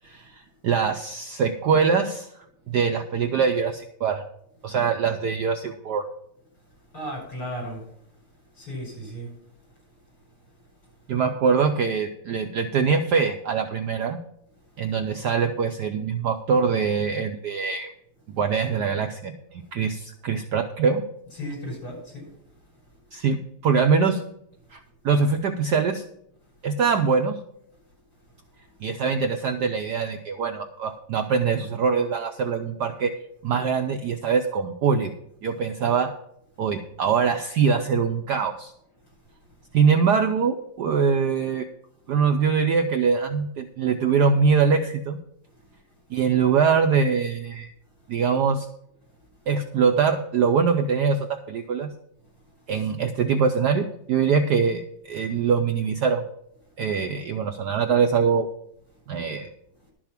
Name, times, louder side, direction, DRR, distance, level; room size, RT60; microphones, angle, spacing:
voice 1, 0.0-0.3 0.6-2.3 2.7-4.2 4.6-6.1 11.1-14.2 14.8-17.9 18.3-21.0 23.1-24.2 24.7-24.8 25.0-26.0 26.6-27.4 28.8-33.1 33.4-35.1 35.4-36.1 36.6-38.7 39.7-41.7 42.1-45.2 46.1-47.7 48.1-48.7 49.5-51.9 52.7-56.2 56.8-58.5 59.1-59.5, right 5 dB, 65° right, 6 dB, 1.1 m, -23 dB
voice 2, 6.9-7.9 8.5-9.3 21.4-22.3, equal, 50° left, -3 dB, 6.5 m, -35 dB
12.0 x 7.1 x 5.8 m, 0.72 s
omnidirectional pair, 2.4 m